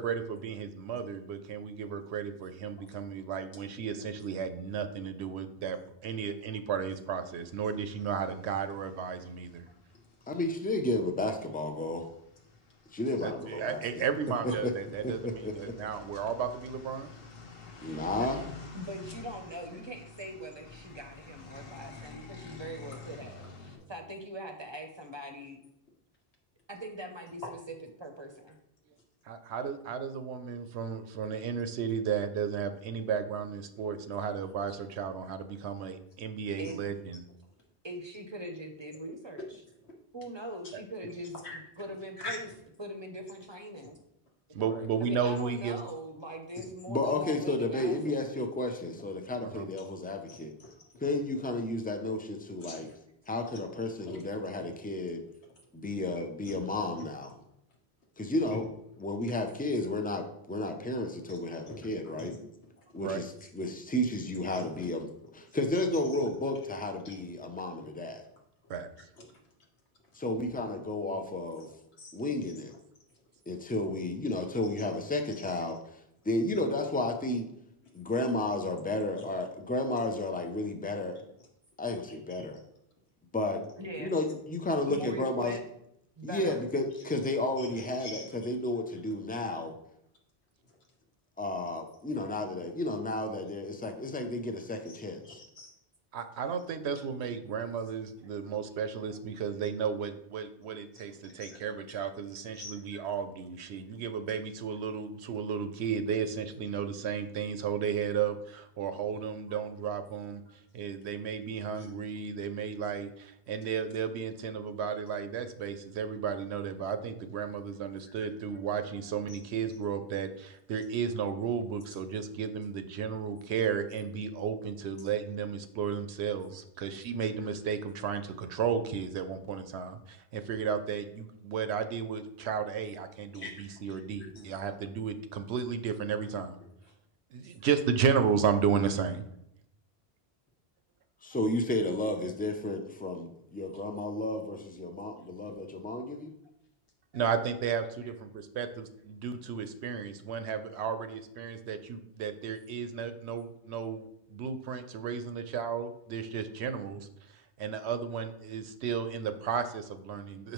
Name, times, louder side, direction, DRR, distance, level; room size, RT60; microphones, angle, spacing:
voice 1, 0.0-9.7 13.2-17.1 29.3-37.2 40.7-40.8 44.5-45.8 49.4-49.7 63.0-63.2 68.7-68.9 96.1-110.4 110.7-136.6 137.3-139.3 147.1-160.5, right 7 dB, 85° right, 10 dB, 0.9 m, -33 dB
sound 1, 7.3-23.8, left 3 dB, 65° left, 1.1 m, -50 dB
voice 2, 10.3-12.0 12.9-14.0 14.4-14.7 15.0-15.8 17.8-18.4 46.9-50.5 51.0-52.9 53.3-55.2 55.7-57.3 58.2-58.6 59.0-62.3 62.9-65.1 65.3-68.2 70.1-71.7 72.1-72.7 73.5-75.8 76.2-77.5 77.9-81.1 81.8-82.5 83.3-83.6 84.0-85.6 86.2-89.8 91.4-95.2 141.2-146.3, left 2 dB, 15° left, 5 dB, 0.3 m, -32 dB
voice 3, 17.5-18.2 21.6-21.7 29.5-29.6 30.5-30.6 34.7-34.8 36.6-36.7 39.8-39.9 40.2-40.3 40.6-40.7 41.4-41.6 42.2-42.4 46.5-46.7 49.8-49.9 50.3-51.0 52.6-53.0 53.2-53.4 54.0-54.3 56.4-56.7 58.5-58.6 61.3-61.4 61.7-62.4 62.8-62.9 63.4-63.5 64.0-64.1 64.5-64.9 65.7-66.4 67.0-67.2 69.1-69.4 70.1-70.2 71.6-71.7 72.0-72.8 74.5-74.9 75.3-75.6 76.5-76.6 77.8-78.0 79.2-79.3 80.0-80.1 81.1-81.5 82.1-82.6 86.9-87.0 87.6-88.5 88.9-89.7 90.6-90.8 94.8-95.7 96.9-97.3 97.6-97.9 100.9-101.6 102.5-102.8 103.9-104.0 111.7-111.9 118.1-118.3 119.3-119.4 133.3-134.5 136.8-137.0 145.2-145.6, left 2 dB, 85° left, 0 dB, 1.5 m, -47 dB
voice 4, 18.7-25.6 26.7-27.4 28.0-28.6 36.6-36.9 37.8-39.5 40.1-42.5 42.8-44.0 44.5-48.4 53.3-53.5 83.8-84.1 84.8-85.6 86.2-86.7 109.5-109.6 110.5-110.6 127.4-127.5 148.0-148.1, right 1 dB, 30° right, 4 dB, 0.6 m, -42 dB
6.2 x 5.1 x 3.0 m, 0.77 s
omnidirectional pair, 1.1 m